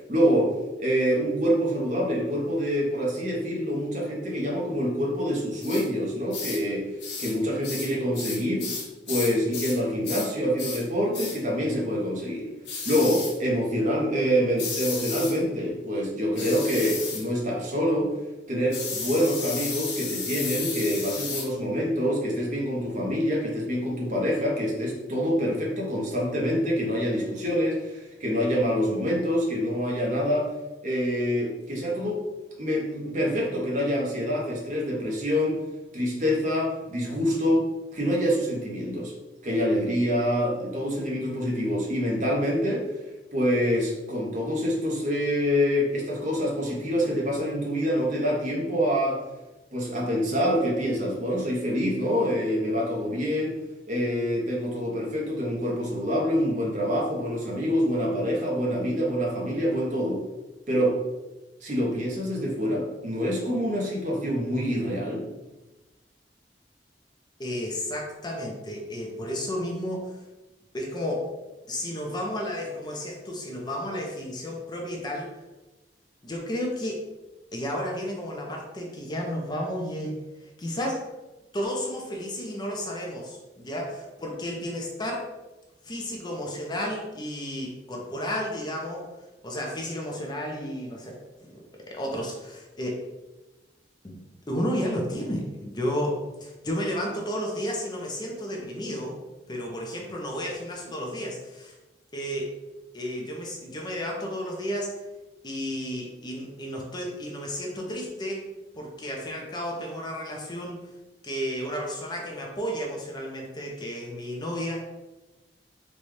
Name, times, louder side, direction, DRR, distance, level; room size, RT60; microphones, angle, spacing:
voice 1, 0.1-6.8 7.2-8.7 9.1-12.5 12.8-18.1 18.5-30.5 30.8-32.2 32.6-35.6 35.9-37.7 37.9-39.1 39.4-42.9 43.3-49.2 49.7-53.6 53.9-60.2 60.7-61.0 61.6-65.2, equal, 45° right, -3 dB, 0.9 m, -26 dB
sound 1, 5.6-5.9 6.3-6.6 7.0-7.4 7.6-9.8 10.0-10.3 10.6-10.8 11.1-11.4 12.7-13.4 14.6-15.4 16.4-17.3 18.7-21.5, left 4 dB, 80° left, 0.9 m, -33 dB
voice 2, 67.4-70.2 70.7-71.4 71.7-75.3 76.2-77.0 77.5-80.1 80.4-81.0 81.5-85.3 85.8-89.1 89.4-91.2 91.9-93.1 94.0-94.2 94.5-99.2 99.5-101.8 102.1-102.5 102.9-104.9 105.4-108.5 108.8-110.8 111.2-114.8, equal, 25° left, 0 dB, 0.5 m, -32 dB
4.0 x 2.3 x 3.1 m, 1.1 s
head